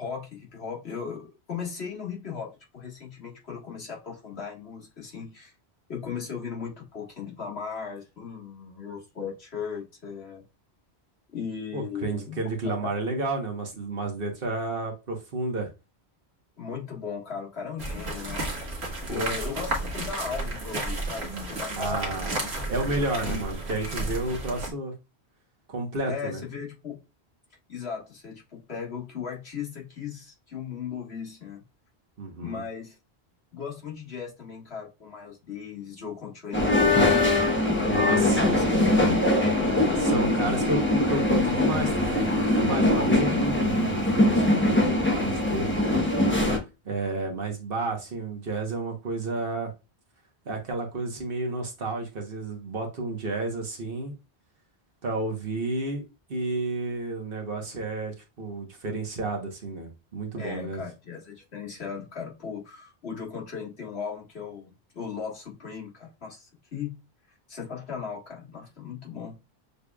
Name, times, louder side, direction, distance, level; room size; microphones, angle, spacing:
voice 1, 0.0-5.5 5.9-10.4 11.3-12.4 12.6-12.9 16.6-18.4 19.1-22.5 22.9-23.4 26.1-27.0 27.7-31.6 32.4-33.0 33.5-36.8 37.7-39.1 39.6-40.1 60.3-67.0 67.5-69.4, left 6 dB, 75° left, 2.0 m, -37 dB
voice 2, 11.7-15.7 19.1-19.3 21.8-22.4 22.7-24.9 25.7-26.4 32.2-32.6 37.8-38.4 40.0-46.1 46.8-49.7 50.4-54.1 55.0-56.0 56.3-60.8, right 2 dB, 60° right, 1.3 m, -31 dB
sound 1, 17.8-24.7, right 2 dB, 80° right, 1.8 m, -32 dB
sound 2, 36.5-46.6, left 1 dB, 10° left, 1.0 m, -22 dB
6.8 x 3.2 x 2.3 m
omnidirectional pair, 1.1 m